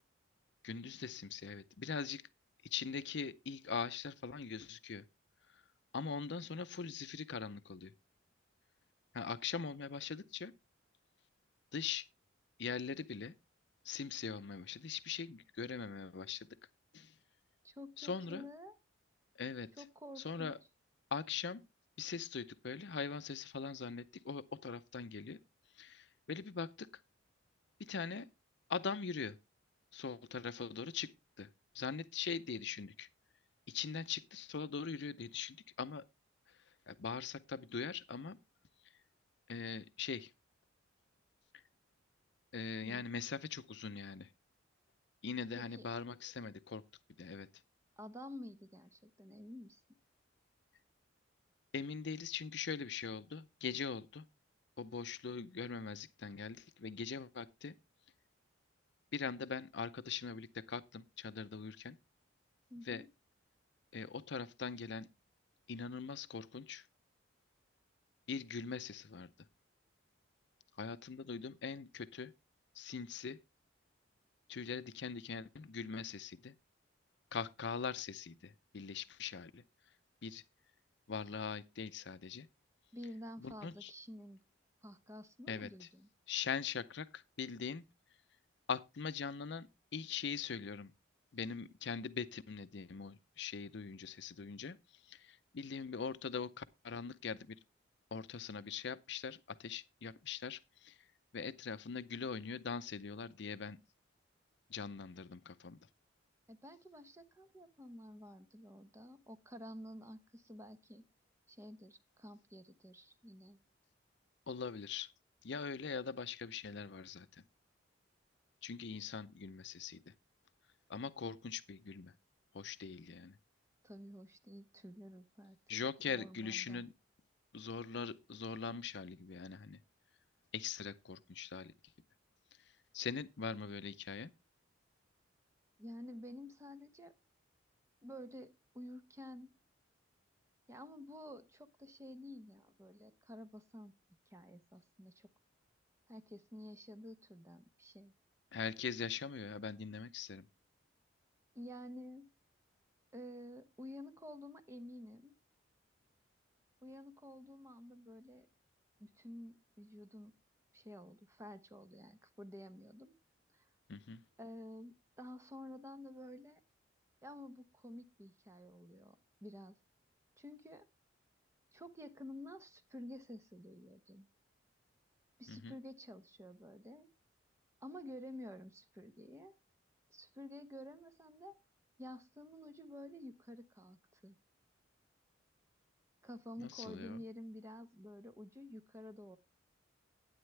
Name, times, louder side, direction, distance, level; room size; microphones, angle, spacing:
voice 1, 0.6-2.2 2.6-5.0 5.5-5.6 5.9-7.9 9.1-10.5 11.7-12.1 12.6-13.3 13.8-16.5 16.9-17.1 18.0-18.5 19.4-19.7 20.2-20.6 21.1-21.6 22.0-25.4 25.7-26.9 27.8-28.3 28.7-29.4 29.9-31.1 31.4-31.5 31.7-33.1 33.7-36.0 36.5-38.4 39.5-40.3 42.5-44.3 45.2-46.8 47.2-47.5 51.7-54.3 54.8-57.8 59.1-62.0 62.8-63.0 63.9-65.1 65.7-66.9 68.3-69.3 70.8-72.3 72.7-73.4 74.5-76.5 77.3-79.6 80.2-80.4 81.1-82.5 83.4-83.9 85.5-85.9 86.3-87.8 88.7-89.7 89.9-90.9 91.3-97.6 98.1-101.1 101.3-103.8 104.7-105.8 114.5-115.1 115.4-117.4 118.6-120.1 120.9-122.1 122.5-123.4 125.7-126.9 127.5-129.8 130.5-131.7 132.9-134.3 148.5-150.5 163.9-164.2 175.5-175.7 186.6-187.2, left 6 dB, 60° left, 0.5 m, -42 dB
voice 2, 17.6-18.7 19.8-20.6 42.8-43.1 45.5-45.9 48.0-49.8 62.7-63.1 82.9-84.4 84.8-86.1 106.5-111.0 111.5-113.6 123.8-125.6 126.1-126.9 135.8-137.1 138.0-139.5 140.7-143.9 144.3-145.3 146.1-148.1 151.5-152.3 153.1-155.3 156.8-158.5 159.0-160.3 160.7-163.1 163.5-163.7 164.4-166.6 167.2-169.2 169.4-169.8 170.4-170.9 171.7-174.3 175.4-177.1 177.8-179.5 180.1-181.6 182.0-184.4 186.2-189.4, left 1 dB, 15° right, 0.9 m, -51 dB
11.0 x 9.7 x 3.2 m
head